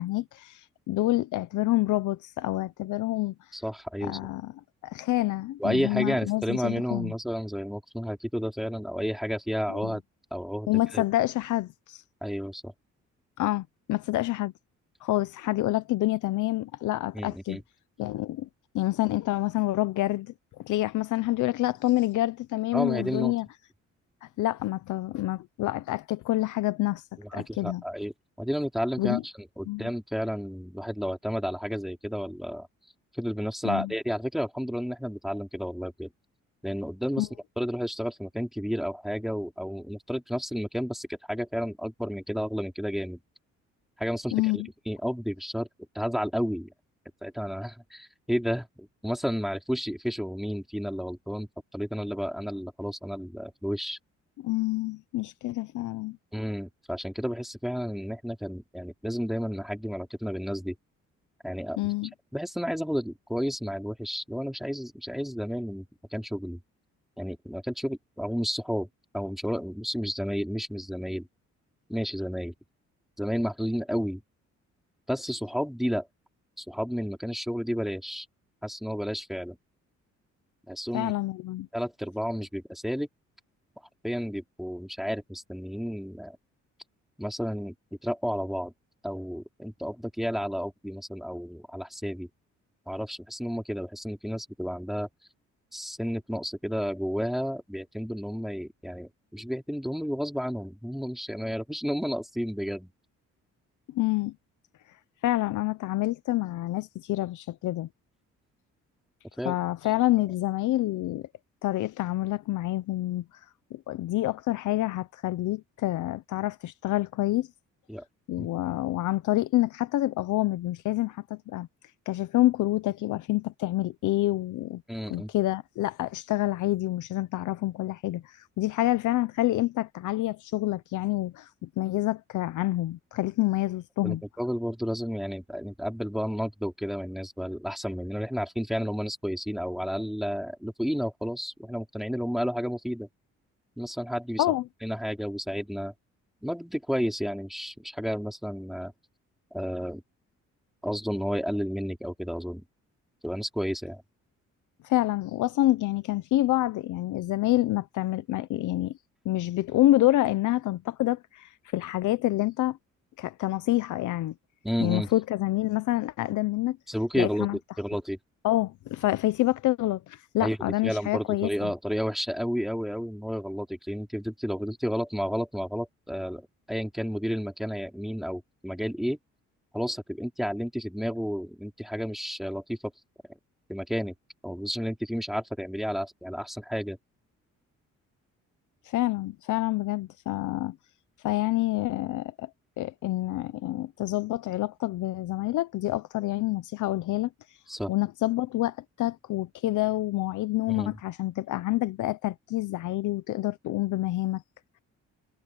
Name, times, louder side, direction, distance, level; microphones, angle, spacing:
voice 1, 0.0-3.5 4.0-4.5 4.8-7.1 9.7-9.9 10.7-12.0 13.4-14.5 15.0-17.6 18.0-18.5 18.7-23.5 24.2-27.0 27.3-27.8 29.0-29.2 29.6-29.9 33.6-33.9 37.2-37.3 44.3-44.7 54.4-56.2 61.8-62.1 80.9-81.7 103.9-104.3 105.2-107.9 109.4-111.3 111.6-113.5 113.7-117.5 118.3-121.7 122.1-124.8 125.1-134.2 144.4-144.6 154.8-159.0 159.2-162.8 163.2-164.3 164.8-166.8 167.2-167.6 168.4-171.7 188.8-190.8 191.2-192.5 192.8-197.3 197.9-204.4, left 16 dB, 80° left, 0.8 m, -27 dB
voice 2, 3.5-4.2 5.6-10.0 10.3-11.0 12.2-12.7 17.1-17.6 22.7-23.3 27.2-28.1 28.4-32.7 33.1-36.1 36.6-37.3 37.6-43.2 44.0-45.7 45.9-46.7 47.2-54.0 56.3-60.7 61.4-61.9 62.3-65.8 66.1-66.6 67.2-68.9 69.1-71.2 71.9-72.5 73.2-74.2 75.1-76.1 76.6-78.3 78.6-79.6 80.7-81.1 81.7-83.1 84.0-86.4 87.2-87.7 88.0-88.7 89.0-92.3 92.9-95.1 95.7-102.9 109.4-109.5 117.9-118.0 118.4-118.5 124.9-125.3 134.0-143.1 143.8-144.4 144.8-145.9 146.4-148.9 149.5-150.0 150.8-152.6 153.2-154.0 164.6-165.1 166.9-167.5 167.8-168.2 170.4-170.6 170.8-179.2 179.7-182.8 183.7-184.1 184.4-187.0 197.7-197.9 200.7-200.9, equal, ahead, 4.5 m, -31 dB
cardioid pair, 90°, 30 cm